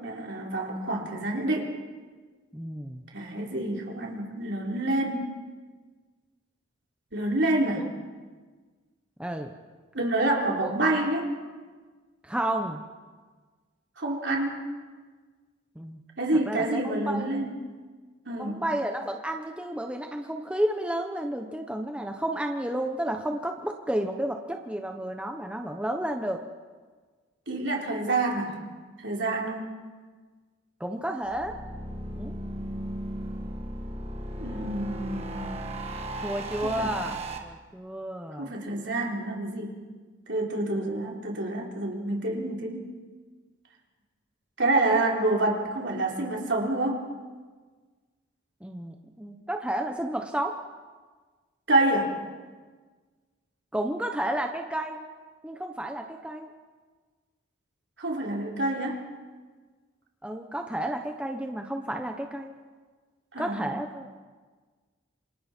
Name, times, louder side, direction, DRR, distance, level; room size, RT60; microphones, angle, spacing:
voice 1, 0.0-1.7 3.1-5.2 7.1-7.8 9.9-11.3 14.0-14.6 16.2-17.6 18.3-18.6 27.5-28.6 29.0-29.7 34.4-35.6 36.6-36.9 38.4-39.7 40.3-42.9 44.6-47.0 51.7-52.2 58.0-59.0 63.3-63.7, right 2 dB, 65° right, -1 dB, 3.9 m, -27 dB
voice 2, 2.5-3.0 7.8-7.9 9.2-9.5 10.6-10.7 12.2-12.8 15.8-16.0 16.5-16.7 17.1-17.4 18.4-26.4 30.8-31.5 32.2-32.3 36.2-38.5 48.6-50.6 53.7-55.0 55.4-56.5 60.2-62.5 63.4-64.1, right 1 dB, 5° right, 3 dB, 1.0 m, -31 dB
sound 1, 31.2-37.4, right 1 dB, 30° right, 1.8 m, -35 dB
27.5 x 26.5 x 4.5 m, 1.4 s
head